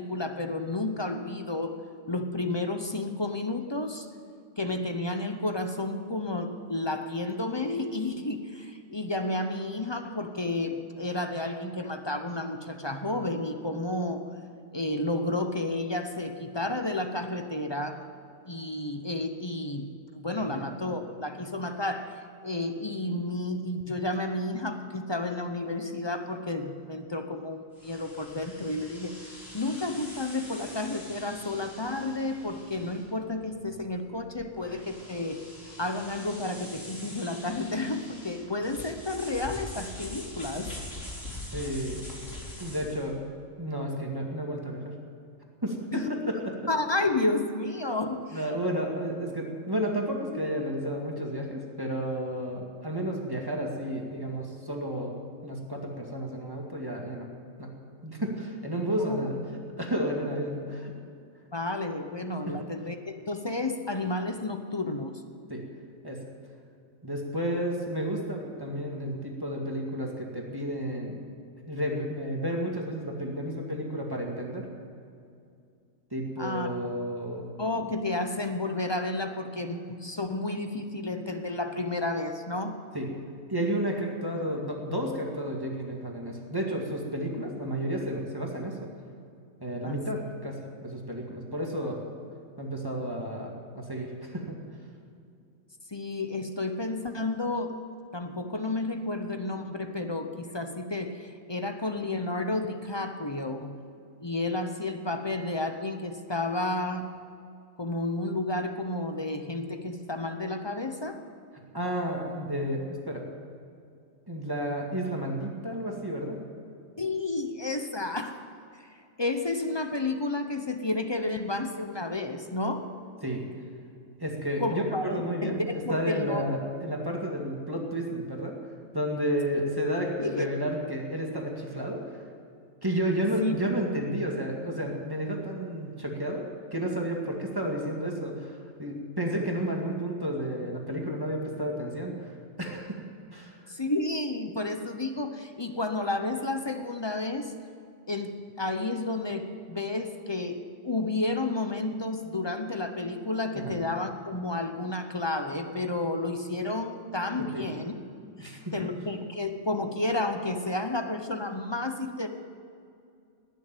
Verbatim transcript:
pero nunca olvido los primeros cinco minutos que me tenían el corazón como latiéndome y, y llamé a mi hija porque era de alguien que mataba a una muchacha joven y cómo eh, logró que ella se quitara de la carretera y, eh, y bueno, la mató, la quiso matar. Eh, y, mi, y yo llamé a mi hija que estaba en la universidad porque me entró como un miedo por dentro y le dije, nunca andes por la carretera sola tarde porque no importa que estés en el coche, puede que te hagan algo para que te quiten de la carretera porque pueden ser tan reales estas películas. Sí, de hecho, no, es que no, no he vuelto a ver. ¡Ay, Dios mío! No, bueno, es que, bueno, tampoco es que haya realizado muchos viajes, pero al menos viajar así, digamos, solo unas cuatro personas en un auto, ya, ya no, no. En un bus o en Vale, bueno, la tendré. Entonces, animales nocturnos. Sí, eso. Después, me gusta también el tipo de películas que te piden re- eh, ver muchas veces la, pel- la misma película para entender. Tipo... Ah, o que te hacen volver a verla porque son muy difíciles de entender la primera vez, ¿no? Sí, y hay una que ha actuado, no, dos que ha actuado Jake Gyllenhaal en eso. De hecho, sus películas, la mayoría se, se basa en eso. Eh, la mitad casi de sus películas. Por eso he empezado a, a seguir. Sí, estoy pensando, tampoco no me recuerdo el nombre, pero quizás sí te... Era con Leonardo DiCaprio. Y él hacía el papel de alguien que estaba como en un lugar como de gente que está mal de la cabeza. Ah, de... espera. En la Isla Maldita, algo así, ¿verdad? Sí, esa. Esa es una película que se tiene que ver más de una vez, ¿no? Sí. Es que como yo me acuerdo muy bien. Está en la, en la parte del plot twist, ¿verdad? Donde se da a revelar que él estaba chiflado. Que yo, yo, no, sí. yo no entendí, o sea, o sea, me dejó tan choqueado que no sabía por qué estaba diciendo eso. Pensé que en algún punto de la película no había prestado atención. Sí, por eso digo, y cuando la ves la segunda vez, el, ahí es donde ves que hubieron momentos durante la película que te daban como alguna clave, pero lo hicieron tan bien, que como quiera, aunque seas la persona más interesante,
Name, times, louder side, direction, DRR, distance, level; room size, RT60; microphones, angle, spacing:
voice 1, 0.0-1.8 2.1-4.1 4.6-14.2 14.7-18.0 18.5-29.1 29.5-35.4 35.8-40.7 45.9-46.1 46.7-48.4 48.7-48.8 59.0-59.3 61.5-65.2 76.4-76.7 77.6-82.8 89.8-90.0 95.9-97.8 98.1-103.8 104.2-107.1 107.8-111.2 117.0-118.4 118.7-122.9 124.6-126.4 130.2-130.5 133.4-133.6 143.7-147.5 148.1-157.9 158.4-162.3, left 2 dB, 25° left, 6 dB, 0.7 m, -31 dB
sound 1, 27.7-43.1, left 1 dB, 65° left, 4.4 m, -44 dB
voice 2, 41.5-42.0 42.6-43.2 43.6-44.9 45.6-46.5 48.3-55.1 55.4-57.3 57.6-57.7 58.0-59.3 59.8-60.9 62.5-62.7 65.5-65.6 66.0-66.2 67.0-71.2 71.7-74.7 76.1-77.4 82.9-83.1 83.5-88.8 89.6-92.0 92.6-94.6 111.7-113.2 114.3-116.4 123.2-123.4 124.2-125.6 125.9-128.6 128.9-132.2 132.8-143.0 143.3-143.6 153.5-153.7 157.4-157.7 158.2-158.9, equal, 15° right, 0 dB, 2.0 m, -32 dB
19.0 x 7.1 x 9.0 m, 2.4 s
omnidirectional pair, 1.4 m